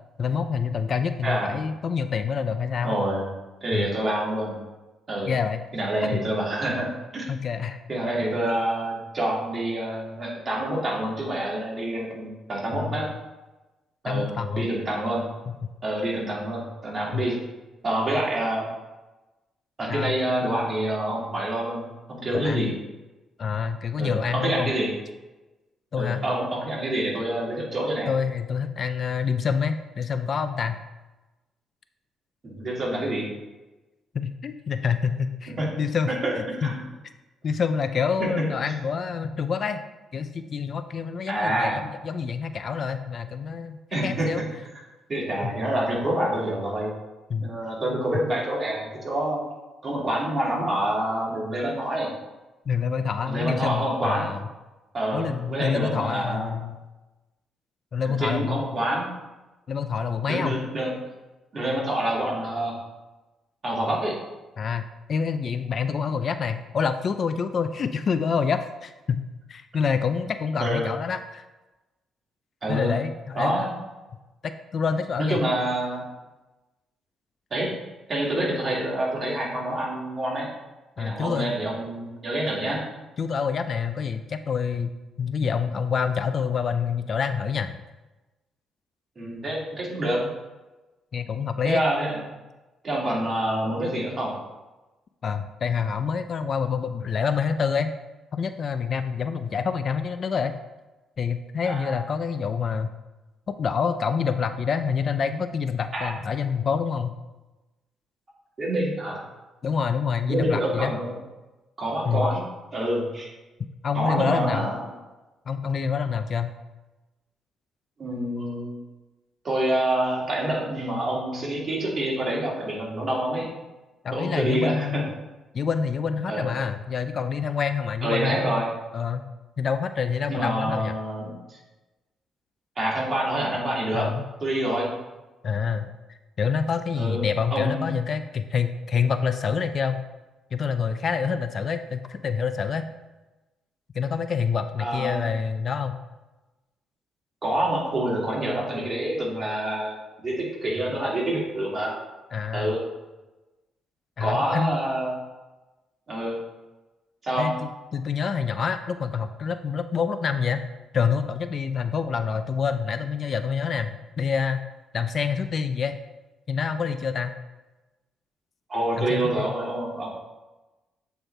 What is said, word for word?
Lên mốt hình như tầng cao nhất thì tôi À, phải tốn nhiều tiền mới lên được hay sao á. ồ, thế thì tôi bao ông luôn. Ừ, Ghê vậy. khi nào lên thì tôi bảo. Ok. Khi nào lên thì tôi ờ, cho ông đi uh, tám mươi mốt tầng luôn chứ không phải là đi tầng tám mươi mốt Ờ, nữa. tám mốt Ờ, tầng đi luôn. từng tầng luôn. Ờ, đi từng tầng luôn, tầng nào cũng đi. Ờ, với lại ờ, ở trên đây Sao? ờ, đồ ăn thì ờ, ông khỏi lo luôn, không thiếu Đồ cái ăn. gì. À, kiểu có nhiều đồ Ờ, ông ăn thích đúng ăn không? cái gì? Tôi Ừ, hả? ông ông thích ăn cái gì để tôi ờ, giới thiệu chỗ cho nè. Tôi thì tôi thích ăn ờ, dim sum ấy. Dim sum có không ta? Dim sum là cái gì? Dim sum. Dim sum là kiểu đồ ăn của Trung Quốc ấy, kiểu chi- chiên Trung Quốc kia nó giống như dạng, À, giống, giống như dạng há cảo rồi mà cũng nó khác khác xíu. cái à, nhớ là Trung Quốc à, tôi hiểu rồi. Ừ. Ờ, tôi tôi có biết một vài chỗ nè, cái chỗ có một quán ba mắm ở đường Lê Văn Thọ ấy. Đường Lê Văn Thọ Lê bán dim Văn Thọ có sum một quán. à? Ủa, Ờ, đường, với đường lại Lê Văn đường Thọ là ờ, đường Lê Văn Thọ Trinh là cũng có quận, một quán. Lê Văn Thọ là quận mấy đường không? đường đường, đường Lê Văn Thọ là quận ờ, ở Gò Vấp ấy. À em, em vậy bạn tôi cũng ở Gò Vấp này, ủa là chú tôi chú tôi chú tôi cũng ở Gò Vấp nên là cũng chắc cũng gần cái chỗ Ừ, đó đó. Để để ừ, để, để đó. tách tôi lên tách ở Nói chung liền. là đấy, theo như tôi biết thì tôi thấy ờ, tôi thấy hai con đó ăn ngon đấy. Khi À, nào chú ông tôi lên thì ông nhớ ghé thử nhé. chú tôi ở Gò Vấp nè, có gì chắc tôi, cái gì ông ông qua ông chở tôi qua bên chỗ đó ăn thử nha. Ừ, thế thế cũng được. Nghe cũng hợp lý Thế, ấy. ờ, thế, thế ông còn ờ, muốn biết gì nữa không? Ờ đây họ họ mới có qua một, một, một, lễ ba mươi tháng tư ấy, thống nhất ờ, miền Nam, giải phóng giải phóng miền Nam với đất nước ấy, thì thấy hình như là có cái vụ mà hút đổ cổng Dinh Độc Lập gì đó, hình như trên đây có cái Dinh Độc Lập trên- ở trên thành phố đúng không? Diễn định hả? Đúng rồi đúng rồi, Dinh Diễn Độc định Lập độc gì đó. lập nữa. Có Ừ. có. Ừ, Ông đi có qua nhưng đó lần nào? mà Ông ông đi qua đó lần nào chưa? ừm, tôi ờ, tại nó đợt nhưng mà ông suy nghĩ kỹ trước khi qua đấy gặp, tại vì nó, nó đông lắm ấy. Đâu Tôi ý cũng là chưa diễu đi á. binh, diễu binh thì diễu binh hết rồi Ừ, mà giờ chỉ còn đi tham quan không mà diễu ở đấy là hết binh. rồi. Ờ thì đâu hết rồi thì đâu mà Nhưng đông đến đâu nhỉ? mà à, tham quan thôi hả? Tham quan thì được, Ờ. tôi đi rồi. À, kiểu nó có cái gì Ừ, đẹp không, kiểu nó có ông. những cái ki- hiện, hiện vật lịch sử này kia không? Kiểu tôi là người khá là yêu thích lịch sử ấy, tôi thích tìm hiểu lịch sử ấy, kiểu nó có mấy cái hiện vật này kia ờ, về đó không? có mà ui có nhiều lắm, tại vì cái đấy từng là di tích, kiểu như nó là di tích lịch sử mà. À. Ừ, À có. ông anh. ờ, ừ, Ê, sao tôi, không? tôi, tôi nhớ hồi nhỏ á, lúc mà còn học lớp lớp bốn lớp năm vậy á, trường tôi có tổ chức đi thành phố một lần rồi tôi quên nãy tôi mới nhớ, giờ tôi mới nhớ nè, đi à, Đàm Sen hay Suối Tiên gì á, thì đó ông có đi chưa ta? Ồ, Đàm tôi đi Sen Suối luôn rồi Tiên. ông ơi, ông, ông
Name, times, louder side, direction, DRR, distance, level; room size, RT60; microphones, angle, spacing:
voice 1, 0.2-3.0 3.7-3.9 5.3-5.6 6.1-6.2 7.3-7.8 12.7-13.1 14.1-14.7 15.5-15.6 17.1-17.3 19.9-20.2 22.3-22.7 23.4-24.7 25.9-26.2 28.1-30.8 34.1-36.7 37.4-39.9 40.1-44.4 45.4-45.5 47.3-47.5 52.7-54.4 55.1-56.8 57.9-58.6 59.7-60.6 64.6-64.8 65.1-69.2 69.5-71.4 72.7-73.7 74.4-75.5 81.0-81.5 83.2-84.9 85.2-87.8 91.1-91.8 95.2-97.9 98.3-100.5 101.2-102.9 103.5-107.1 109.6-110.9 112.1-112.3 113.8-114.7 115.5-116.5 124.0-125.1 125.5-128.6 128.9-129.3 129.6-130.9 133.9-134.2 135.4-140.0 140.5-142.9 143.9-146.0 152.3-152.7 154.2-154.8 157.4-160.6 160.9-164.6 164.9-166.0 166.5-167.3 169.0-169.5, left 6 dB, 50° left, 10 dB, 0.4 m, -27 dB
voice 2, 2.8-3.3 3.6-4.6 5.1-5.3 5.7-6.9 7.1-7.3 7.9-13.1 14.0-15.3 15.8-17.4 17.8-18.7 19.8-22.7 24.0-24.9 26.0-28.1 32.4-33.3 35.6-35.7 36.2-36.3 36.6-36.8 38.2-38.3 41.3-41.8 43.9-44.3 45.1-46.9 47.4-49.4 49.8-52.1 53.3-54.3 54.9-56.5 58.0-59.1 60.3-60.9 61.5-62.7 63.6-64.2 70.6-70.9 72.6-73.0 73.3-73.7 75.2-76.0 77.5-77.7 78.1-80.5 81.0-82.8 89.2-90.3 91.6-92.2 92.8-94.3 101.6-102.0 105.9-106.1 108.6-109.2 110.3-111.2 111.8-112.4 112.7-113.3 113.9-114.8 118.0-118.8 119.4-123.5 124.1-125.0 126.3-126.5 128.0-128.7 130.3-131.6 132.8-134.1 134.4-134.9 137.0-137.2 137.5-137.9 144.8-145.2 147.4-149.9 150.2-151.9 152.5-152.8 154.2-155.1 156.1-156.4 157.2-157.5 168.7-170.1, right 1 dB, 35° right, -4 dB, 2.2 m, -27 dB
7.9 x 4.4 x 3.3 m, 1.1 s
cardioid pair, 90°, 0 cm